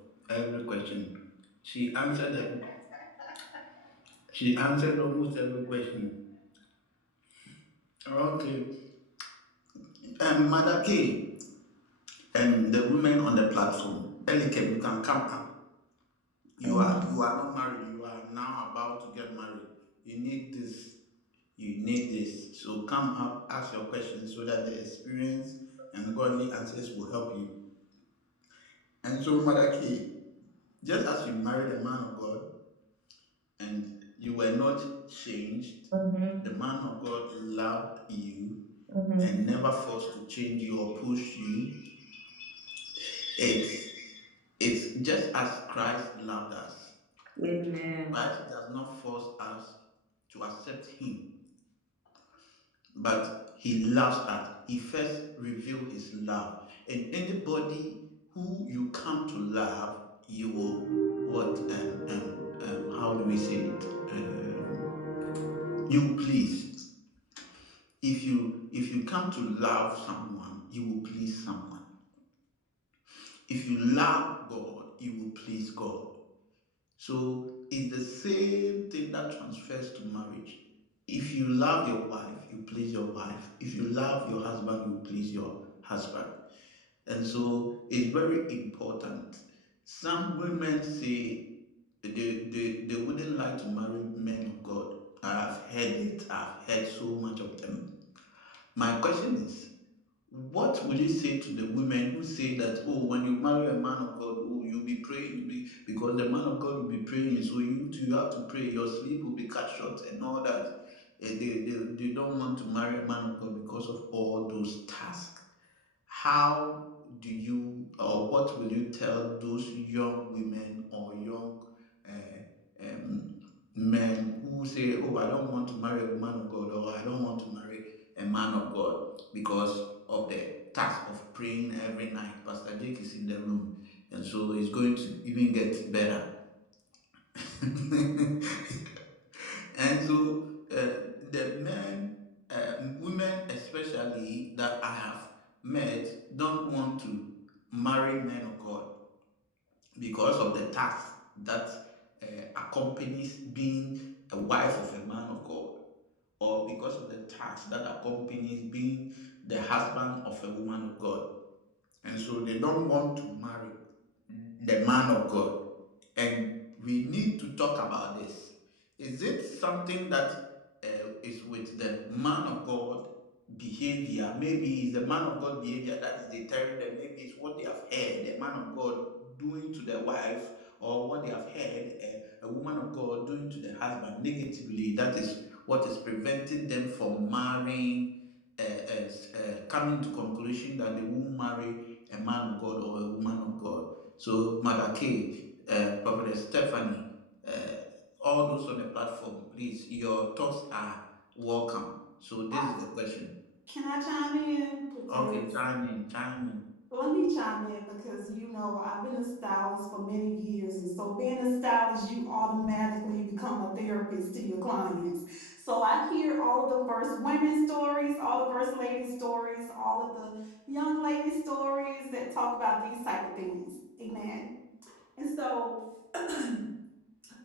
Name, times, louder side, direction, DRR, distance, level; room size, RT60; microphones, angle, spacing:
voice 1, 0.3-1.1 1.6-3.6 4.3-6.1 7.4-7.5 8.0-8.6 10.0-11.2 12.3-15.4 16.6-19.6 20.0-20.9 21.6-25.5 25.9-27.5 29.0-30.0 30.8-32.4 33.6-33.8 34.2-34.8 35.1-35.7 36.4-38.5 39.2-44.3 44.6-46.9 48.1-49.7 50.3-51.2 52.9-53.2 53.6-54.4 54.7-58.0 58.3-59.9 60.3-60.8 61.3-63.7 64.1-64.8 65.9-66.6 67.4-67.8 68.0-68.5 68.7-71.8 73.1-76.0 77.0-77.4 77.7-80.5 81.1-85.5 85.8-86.3 87.1-89.2 89.9-91.3 92.0-94.8 95.2-97.8 98.3-99.7 100.3-110.6 110.9-115.3 116.1-116.8 117.0-121.5 122.0-122.4 122.8-123.2 123.7-127.8 128.2-129.0 129.3-129.8 130.1-130.5 130.7-136.2 137.3-138.8 139.3-140.3 140.7-142.1 142.5-145.2 145.6-147.2 147.7-148.8 150.0-151.1 151.4-151.8 152.2-153.9 154.3-155.7 156.4-161.2 162.0-163.7 164.3-165.5 166.2-166.5 166.8-168.5 169.0-170.3 170.8-173.0 173.5-179.1 179.4-180.5 180.8-182.2 182.4-188.1 188.6-191.7 192.1-193.8 194.2-195.4 195.7-197.0 197.4-197.8 198.2-201.0 201.4-201.9 202.2-203.3 205.1-206.6, left 2 dB, 85° left, 1 dB, 0.6 m, -32 dB
voice 2, 16.6-17.0 35.9-36.4 38.9-39.3 47.4-48.2, right 2 dB, 50° right, 3 dB, 0.4 m, -30 dB
sound 1, 60.5-65.8, right 2 dB, 65° left, 0.9 m, -35 dB
voice 3, 203.7-205.5 206.9-220.4 220.7-223.7 224.0-224.5 225.2-225.8 226.1-226.7, equal, 10° right, -6 dB, 0.7 m, -31 dB
2.8 x 2.2 x 2.6 m, 0.90 s
head